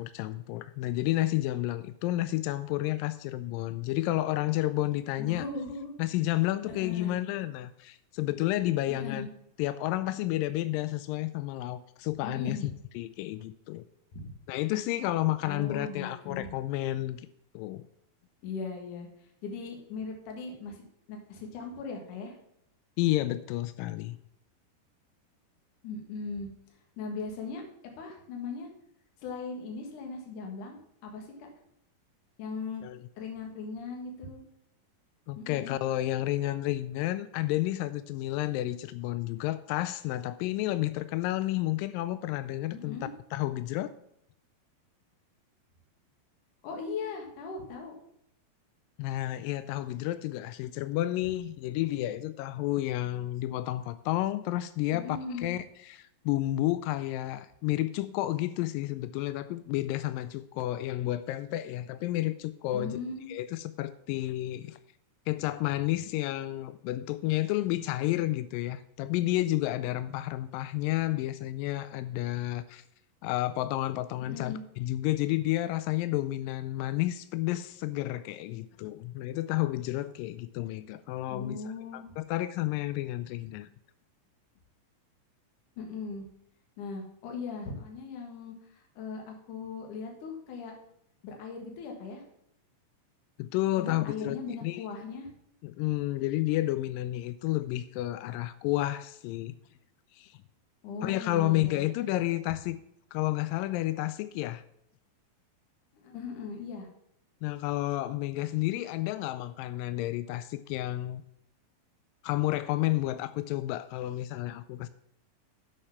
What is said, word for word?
campur. Nah, jadi nasi jamblang itu nasi campurnya khas Cirebon. Jadi kalau orang Cirebon ditanya nasi jamblang tuh kayak gimana? Nah, sebetulnya di bayangan tiap orang pasti beda-beda sesuai sama lauk kesukaannya sendiri kayak gitu. Nah, itu sih kalau makanan berat yang aku rekomen gitu. Iya, iya. Jadi mirip tadi mas nasi campur ya, Kak, ya? Iya, betul sekali. Mhm. Nah, biasanya apa namanya, selain ini, selain nasi jamblang, apa sih, Kak, yang ringan-ringan gitu? Oke, Mhm. kalau yang ringan-ringan ada nih satu cemilan dari Cirebon juga khas. Nah, tapi ini lebih terkenal nih. Mungkin kamu pernah dengar tentang Mhm. tahu gejrot? Oh iya, tahu tahu. Nah, iya tahu gejrot juga asli Cirebon nih. Jadi dia itu tahu yang dipotong-potong, terus dia Mhm pakai mhm. bumbu kayak mirip cuko gitu sih sebetulnya, tapi beda sama cuko yang buat pempek ya, tapi mirip cuko. Jadi dia Hmm. itu seperti kecap manis yang bentuknya itu lebih cair gitu ya. Tapi dia juga ada rempah-rempahnya, biasanya ada uh, potongan-potongan cabai Mhm. juga. Jadi dia rasanya dominan manis, pedes, seger kayak gitu. Nah itu tahu gejrot kayak gitu Mega. Kalau misalnya kamu Oh. tertarik sama yang ringan-ringan. Mhm. Nah, oh iya, soalnya yang eh, aku lihat tuh kayak berair gitu ya, Kak, ya? Betul, Banyak tahu gejrot airnya, banyak ini, kuahnya. mm, jadi dia dominannya itu lebih ke arah kuah sih. Oh ya, Oh kalau iya Mega itu ya. dari Tasik, kalau nggak salah dari Tasik ya. Heeh, iya. Nah kalau Mega sendiri ada nggak makanan dari Tasik yang kamu rekomen buat aku coba kalau misalnya aku ke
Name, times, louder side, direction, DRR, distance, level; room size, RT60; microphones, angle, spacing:
voice 1, 0.0-5.5 6.0-9.3 9.6-13.8 14.5-17.2 17.5-17.9 23.0-24.2 32.8-33.0 35.3-43.0 43.3-43.9 49.0-63.0 63.3-64.8 65.3-72.8 73.2-81.6 81.9-83.7 93.4-94.4 94.6-94.8 95.6-99.5 100.1-100.4 101.0-102.8 103.1-104.6 107.4-111.2 112.2-114.9, left 16 dB, 80° left, 13 dB, 2.1 m, -31 dB
voice 2, 5.2-5.9 6.7-7.2 8.9-9.3 12.2-12.7 14.1-14.3 15.4-16.5 18.4-19.1 19.4-20.8 21.1-22.3 25.8-26.5 27.0-27.6 28.0-28.7 29.2-30.8 31.0-31.5 32.4-32.8 33.2-34.4 35.4-35.7 42.7-43.1 46.6-47.9 54.9-55.6 62.7-63.4 74.3-74.6 81.3-82.1 85.8-86.2 86.8-90.7 91.2-92.2 93.8-95.3 100.8-101.9 106.0-106.9, left 4 dB, 65° left, 1 dB, 3.0 m, -39 dB
8.6 x 6.5 x 5.8 m, 0.74 s
omnidirectional pair, 4.1 m